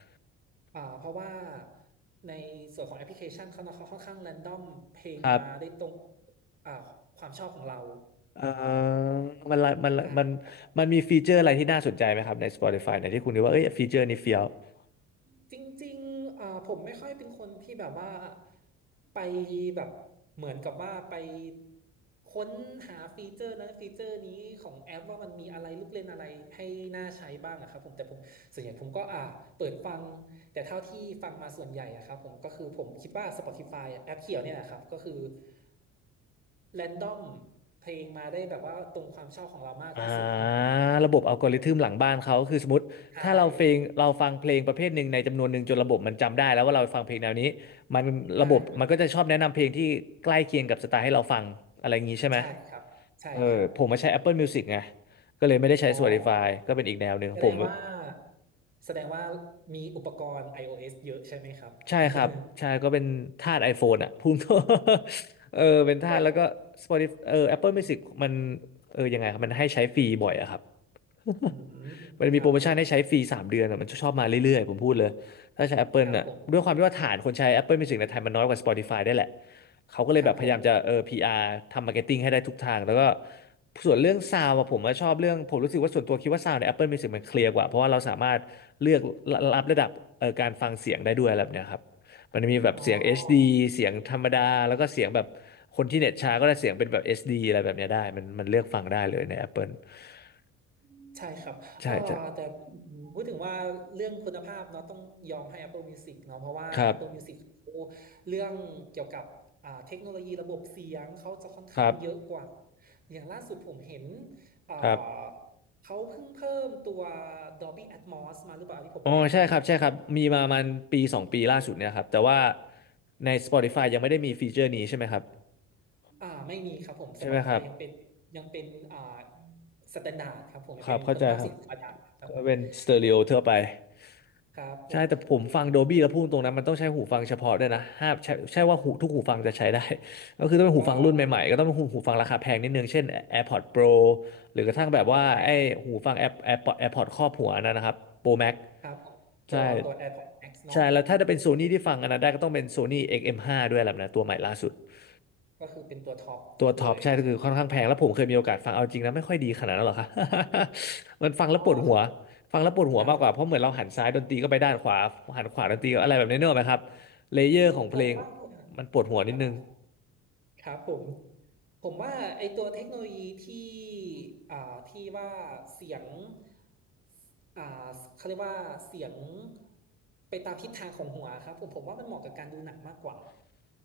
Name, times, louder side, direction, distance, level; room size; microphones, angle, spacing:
voice 1, 0.7-1.7 2.2-5.9 6.6-8.0 10.0-10.2 10.4-10.5 15.3-18.4 19.1-19.9 20.4-21.5 22.2-35.3 36.7-37.4 37.8-40.6 43.1-43.7 48.4-48.8 52.3-52.8 53.2-53.7 55.9-56.4 57.3-58.1 58.8-61.7 62.0-62.4 66.1-66.3 67.7-67.8 71.4-72.1 72.4-72.8 76.0-76.3 80.1-80.6 92.5-93.3 96.1-96.3 100.8-107.4 107.7-109.3 109.6-112.5 112.8-115.3 115.8-119.6 126.1-127.9 128.3-129.6 129.9-131.5 131.8-131.9 132.2-132.5 134.5-135.1 140.8-141.1 145.0-145.5 148.8-149.2 149.5-150.9 155.6-156.5 156.8-157.1 161.4-162.1 163.0-163.1 167.9-168.6 169.3-169.4 170.6-171.2 171.8-176.4 177.6-179.5 180.3-183.3, right 4 dB, 30° right, 4.2 m, -39 dB
voice 2, 8.4-14.5 40.0-51.6 51.8-52.5 53.3-54.9 55.4-57.7 61.9-62.3 62.6-65.3 65.5-66.5 66.9-68.6 68.9-70.6 71.3-71.5 72.2-79.3 79.9-83.2 83.8-89.9 90.2-91.8 92.3-95.3 95.7-100.2 101.8-102.0 106.7-106.9 111.8-112.0 114.8-115.0 119.1-122.6 123.2-125.2 127.2-127.6 130.8-131.5 132.3-133.8 134.9-148.0 148.2-148.5 149.5-149.8 150.7-154.7 156.6-162.1 162.5-166.8 167.3-168.2 168.8-169.6, left 8 dB, 30° left, 0.9 m, -25 dB
27.0 x 22.5 x 6.7 m
cardioid pair, 130°, 31 cm